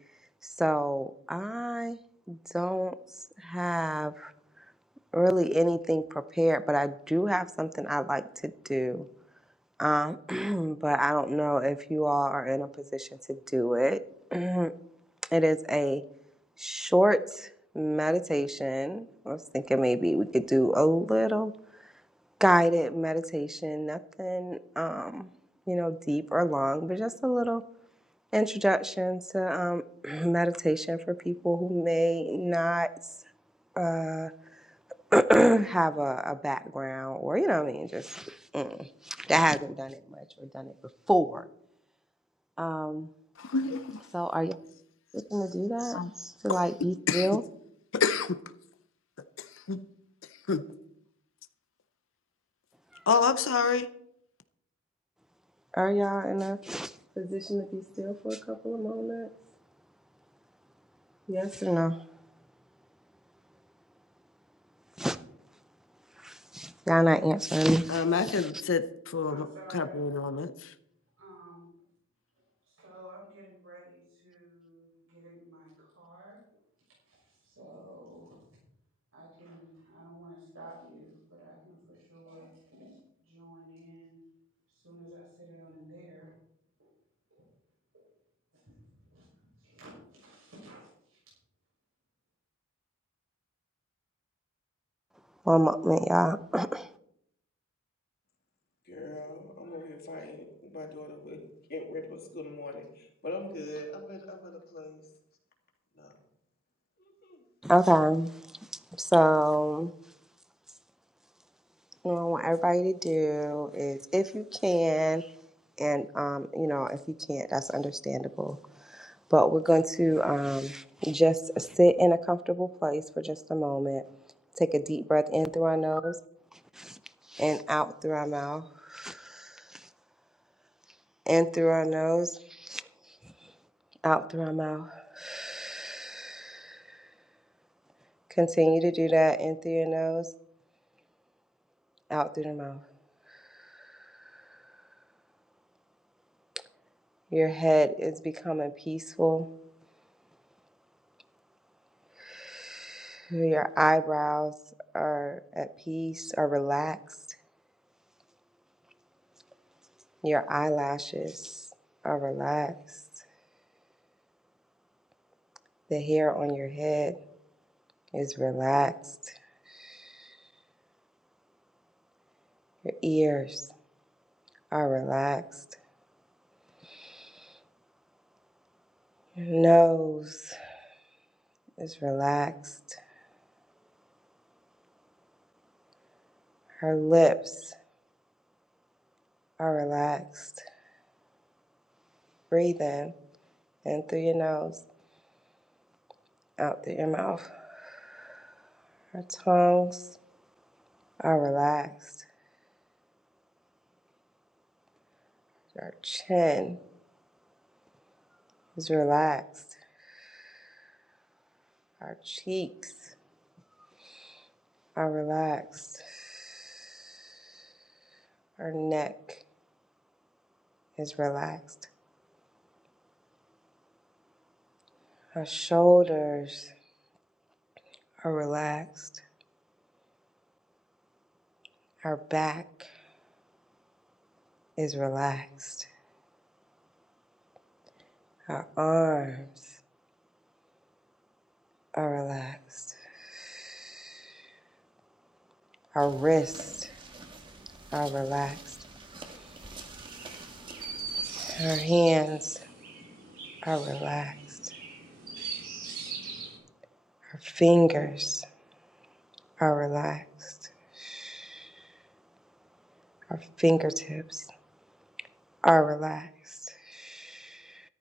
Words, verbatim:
So I don't have really anything prepared, but I do have something I like to do. Um, but I don't know if you all are in a position to do it. It is a short meditation. I was thinking maybe we could do a little guided meditation, nothing, um, you know, deep or long, but just a little introduction to um, meditation for people who may not uh, have a, a background, or, you know what I mean, just mm, that hasn't done it much or done it before. Um, so are you looking to do that? To like be still? Oh, I'm sorry. Are y'all in a position to be still for a couple of moments? Yes or no? Y'all not answering me. Um, I can sit for a couple of moments. Um, so I'm getting ready to get in my car. So I can, I don't want to stop you, but I can for sure join in as soon as I sit down in there. One moment, y'all. Girl, I'm over here fighting my daughter with getting ready for school in the morning, but I'm good. I'm in, I'm in a place. No. Okay. So what I want everybody to do is, if you can, and um, you know, if you can't, that's understandable. But we're going to um, just sit in a comfortable place for just a moment. Take a deep breath in through our nose and out through our mouth. In through our nose, out through our mouth. Continue to do that. In through your nose, out through the mouth. Your head is becoming peaceful. Your eyebrows are at peace, are relaxed. Your eyelashes are relaxed. The hair on your head is relaxed. Your ears are relaxed. Your nose is relaxed. Her lips are relaxed. Breathe in, in through your nose, out through your mouth. Her tongues are relaxed. Her chin is relaxed. Our cheeks are relaxed. Our neck is relaxed. Our shoulders are relaxed. Our back is relaxed. Our arms are relaxed. Our wrists are relaxed. Our hands are relaxed. Our fingers are relaxed. Our fingertips are relaxed.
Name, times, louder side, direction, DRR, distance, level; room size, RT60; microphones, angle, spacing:
voice 1, 0.6-2.0 2.3-2.9 3.4-4.3 5.1-9.1 9.8-14.0 14.3-14.7 15.3-16.0 16.6-17.5 17.7-21.5 22.4-25.3 25.7-27.6 28.3-32.9 33.8-34.3 35.1-40.7 41.1-41.4 42.6-43.1 44.1-44.5 45.3-47.4 55.7-59.3 61.3-62.0 65.0-65.2 66.2-68.0 68.4-68.5 95.5-96.9 107.6-108.3 109.0-109.9 112.0-115.3 115.8-118.6 118.9-124.0 124.6-126.1 126.8-127.0 127.3-129.8 131.3-132.8 134.0-136.8 138.4-140.3 142.1-142.8 147.3-149.5 152.2-154.5 154.9-157.0 160.2-161.6 162.0-162.7 165.9-167.2 168.1-168.9 169.7-170.3 172.8-173.6 174.7-175.4 176.9-177.3 179.4-180.9 181.8-182.5 182.9-183.0 186.7-187.7 189.6-190.7 192.5-193.1 193.8-194.7 196.6-198.5 199.1-200.0 201.2-201.9 205.8-206.8 208.8-209.4 210.2-210.3 212.0-212.9 214.1-214.3 215.0-217.3 218.6-219.1 221.0-221.6 225.3-226.7 228.2-229.1 232.0-232.9 234.8-235.9 238.5-239.5 241.9-242.6 243.0-244.3 245.9-246.9 247.9-248.6 251.4-252.7 253.6-254.3 254.6-254.7 257.2-258.5 259.6-260.5 260.9-261.7 263.3-264.4 265.6-267.8, equal, ahead, 14 dB, 0.4 m, -27 dB
voice 2, 43.4-44.1 45.9-46.1 46.5-46.6 47.1-47.3 47.9-48.4 49.4-49.8 50.5-50.6 53.1-53.9 67.9-69.4 69.7-70.7, left 5 dB, 70° left, 12 dB, 0.6 m, -28 dB
voice 3, 69.3-70.0 71.2-71.7 72.6-78.6 79.1-84.2 84.7-86.3 86.8-86.9 87.3-87.5 87.9-88.1 88.5-91.2, right 1 dB, 85° right, -6 dB, 6.4 m, -52 dB
voice 4, 98.8-101.4 101.7-105.1 105.9-106.2 107.0-107.4, left 2 dB, 50° left, 0 dB, 3.0 m, -42 dB
sound 1, 246.0-251.9, right 3 dB, 25° right, 1.4 m, -46 dB
Chirp tweet, 249.3-256.6, right 5 dB, 50° right, 4.6 m, -40 dB
13.5 x 13.5 x 4.3 m, 0.72 s
head